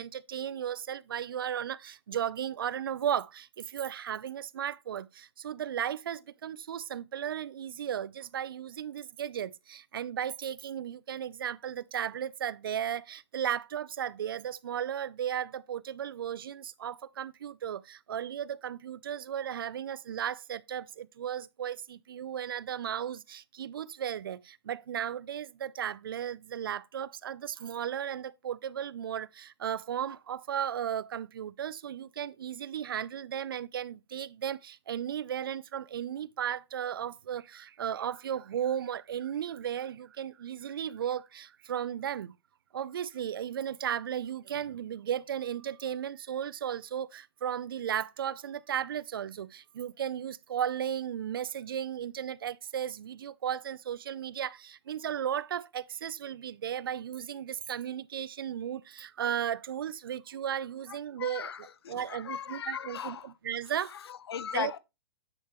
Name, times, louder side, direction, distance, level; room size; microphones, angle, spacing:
voice 1, 0.0-42.3 42.7-61.5 61.9-63.9 64.5-64.7, right 9 dB, 55° right, 0.4 m, -35 dB
voice 2, 60.9-63.3 63.6-64.8, left 8 dB, 70° left, 0.6 m, -38 dB
9.6 x 4.4 x 3.5 m
hypercardioid pair, 180°, 14 cm